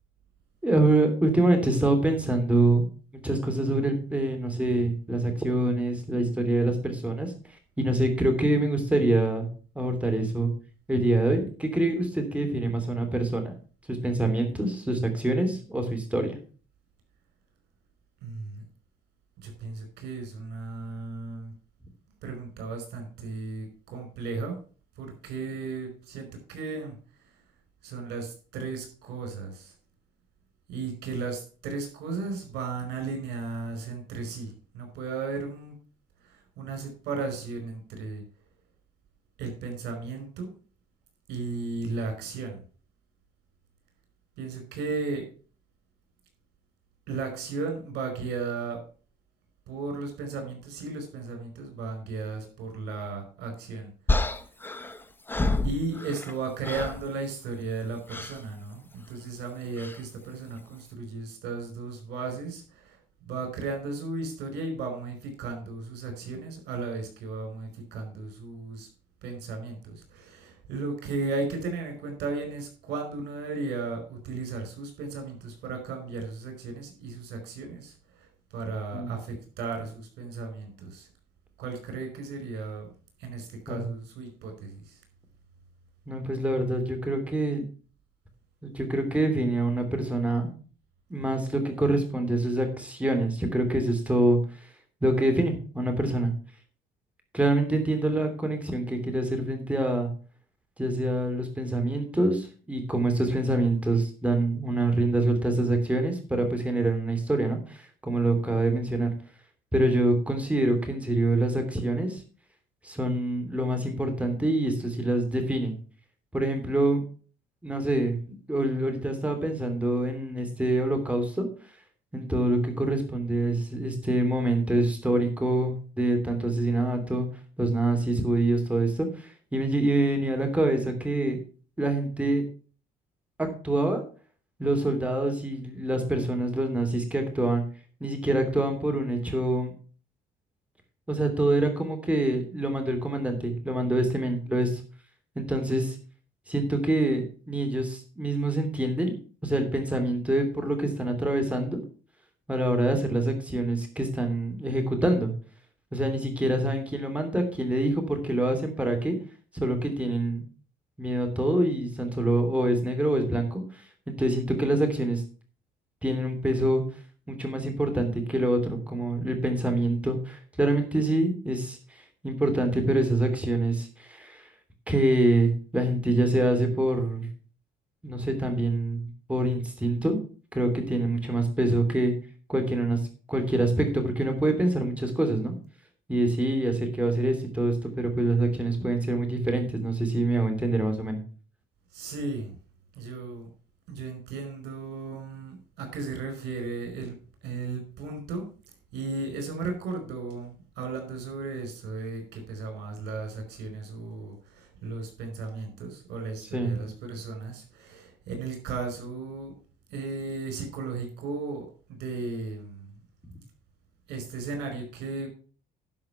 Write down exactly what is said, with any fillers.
Ahora, últimamente he estado pensando muchas cosas sobre, el, eh, no sé, las acciones, la historia de las personas, y no sé, creo que me gustaría abordar eso el día de hoy. ¿Qué cree usted que define más a una persona? ¿Sus pensamientos, sus acciones o su historia? Mm, yo pienso que es una pregunta bastante compleja porque siento que son las tres cosas y que las tres cosas van alineadas entre sí. No puede haber un- una separación entre el pensamiento y la acción. Pienso que la acción va guiada por los pensamientos y los pensamientos van guiados por la acción. Y esto va creando la historia de la persona, ¿no? Entonces a medida que esta persona construye estas dos bases, va creando su historia y va modificando sus acciones a la vez que va modificando sus pensamientos. Lo que hay que tener en cuenta bien es cuándo uno debería utilizar sus pensamientos para cambiar sus acciones y sus acciones para Mm, afectar sus pensamientos. ¿Cuál cree que sería en este claro. caso su hipótesis? No, pues la verdad, yo creo que, yo creo que define a una persona más lo que corresponde a sus acciones. Yo creo que eso es todo lo que define a una persona. Claramente entiendo la conexión que quiere hacer frente a ya sea los pensamientos y cómo estos pensamientos dan una rienda suelta a estas acciones para pues generar una historia, ¿no? Como lo acaba de mencionar. Pero yo considero que en serio las acciones son lo más importante y esto sí las define. Por ejemplo, no sé, ahor- ahorita estaba pensando en este holocausto, en todo lo que corresponde a es- este momento histórico de tanto asesinato, los nazis, judíos, todo esto, y me, lle- y me venía a la cabeza que la gente actuaba, los soldados y las personas, los nazis que actuaban, ni siquiera actuaban por un hecho, o sea, todo era como que lo mandó el comandante, lo mandó este men, lo esto. Entonces, siento que ni ellos mismos entienden, o sea, el pensamiento de por lo que están atravesando a la hora de hacer las acciones que están ejecutando. O sea, ni siquiera saben quién lo manda, quién le dijo, por qué lo hacen, para qué, solo que tienen miedo a todo y están solo o es negro o es blanco. Entonces siento que las acciones tienen un peso mucho más importante que lo otro, como el pensamiento. Claramente sí es importante, pero esas acciones que la gente ya se hace por, no sé, también por instinto, creo que tiene mucho más peso que cualquier, unas- cualquier aspecto, porque uno puede pensar muchas cosas, ¿no? Y decir y hacer que va a hacer esto y todo esto, pero pues las acciones pueden ser muy diferentes, no sé si me hago entender más o menos. Sí, yo, yo entiendo mm, a qué se refiere el, el punto y eso me recordó hablando sobre esto de que pesa más las acciones o los pensamientos o la Sí, historia de las personas. En el caso eh, psicológico de este escenario que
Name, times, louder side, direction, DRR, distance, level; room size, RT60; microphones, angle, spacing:
voice 1, 0.6-2.8 3.2-7.3 7.8-9.5 9.7-10.5 10.9-13.5 13.9-16.4 78.9-79.1 83.7-83.8 86.1-87.6 88.6-90.5 91.1-94.4 95.0-96.3 97.3-100.1 100.8-109.1 109.7-112.2 112.8-115.7 116.3-117.0 117.6-121.5 122.1-127.3 127.6-129.1 129.5-131.4 131.8-132.4 133.4-134.0 134.6-137.6 138.0-139.7 141.1-144.8 145.3-146.0 146.5-149.2 149.4-151.8 152.5-155.3 155.9-159.2 159.5-160.4 161.0-163.6 164.2-165.2 166.0-166.8 167.3-171.8 172.2-174.4 174.9-177.3 178.0-180.2 180.5-182.1 182.5-183.0 183.3-185.5 186.1-191.2 206.5-206.7, right 1 dB, 10° right, 5 dB, 3.0 m, -26 dB
voice 2, 18.2-18.6 19.4-21.5 22.2-24.6 25.0-27.0 27.8-29.7 30.7-35.7 36.2-38.2 39.4-40.5 41.3-42.6 44.4-45.2 47.1-48.8 49.7-53.9 55.6-63.0 63.2-68.9 69.2-81.1 81.6-82.9 83.2-85.0 191.9-192.5 192.9-193.5 193.9-197.2 197.4-198.5 198.9-209.5 209.9-212.9 214.1-215.3, right 4 dB, 80° right, 5 dB, 4.7 m, -35 dB
sound 1, 54.1-56.4 56.6-57.1 58.1-58.4 59.8-60.0, left 2 dB, 10° left, 1.0 m, -29 dB
11.5 x 5.7 x 5.8 m, 0.40 s
cardioid pair, 110°, 17 cm